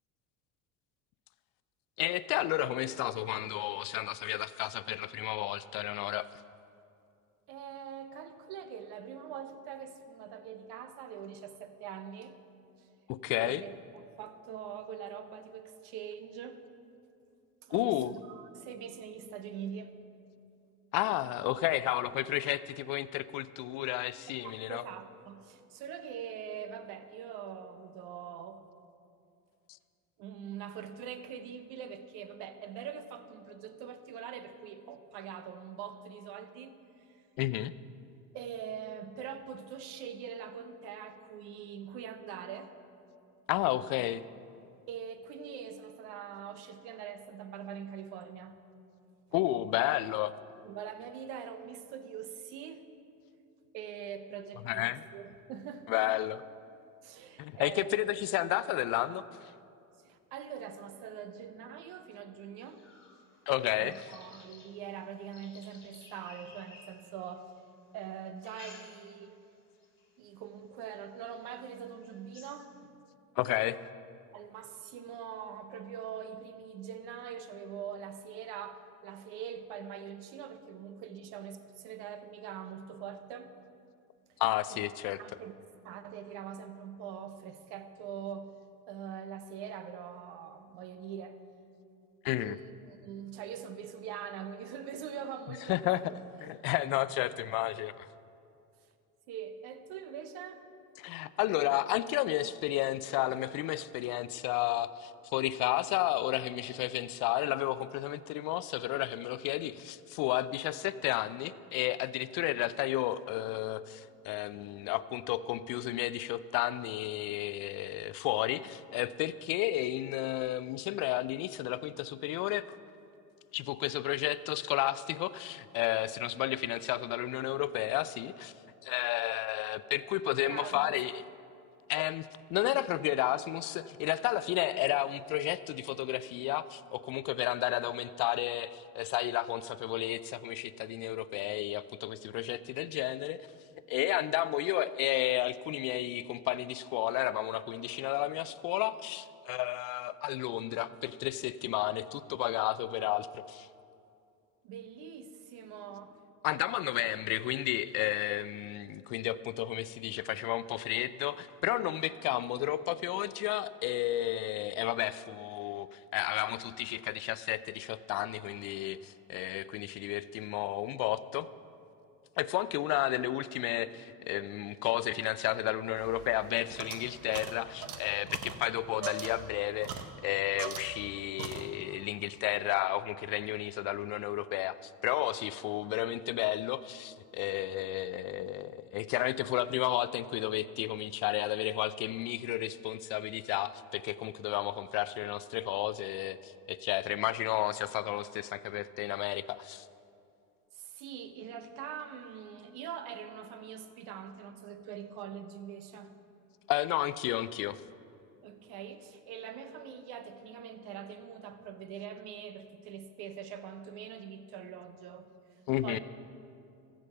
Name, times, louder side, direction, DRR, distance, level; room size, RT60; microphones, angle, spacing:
voice 1, 2.0-6.3 13.1-13.6 17.7-18.1 20.9-24.8 37.4-37.7 43.5-44.2 49.3-50.3 54.7-55.0 55.9-56.4 57.4-59.2 63.5-63.9 73.4-73.8 84.4-85.2 92.2-92.6 95.7-96.0 96.4-98.1 101.0-122.6 123.5-128.5 128.8-131.2 131.9-143.4 143.9-153.7 156.4-171.5 172.4-199.9 206.7-207.8 215.7-216.0, left 16 dB, 50° left, 16 dB, 0.5 m, -32 dB
voice 2, 7.5-12.4 12.8-12.9 13.4-16.7 17.6-20.0 24.3-28.6 30.2-36.8 37.1-37.2 38.3-42.7 44.9-48.6 50.6-52.9 53.7-55.9 57.0-58.0 60.0-62.9 63.8-67.5 67.9-69.4 70.2-72.9 74.3-83.6 84.7-84.9 85.2-85.5 85.8-88.5 88.9-91.4 92.3-96.2 99.3-100.6 130.3-130.9 154.6-156.2 200.7-206.2 208.4-215.3 215.8-216.0, right 8 dB, 60° right, 10 dB, 1.0 m, -43 dB
sound 1, 62.6-67.6 68.2-69.4 69.8-70.2 70.8-70.9 71.3-71.4 71.8-72.8, left 4 dB, 25° left, 2.6 m, -56 dB
sound 2, 176.0-181.1 181.4-182.1, right 5 dB, 85° right, 0.9 m, -41 dB
14.0 x 5.2 x 7.3 m, 2.5 s
hypercardioid pair, 75°, 44 cm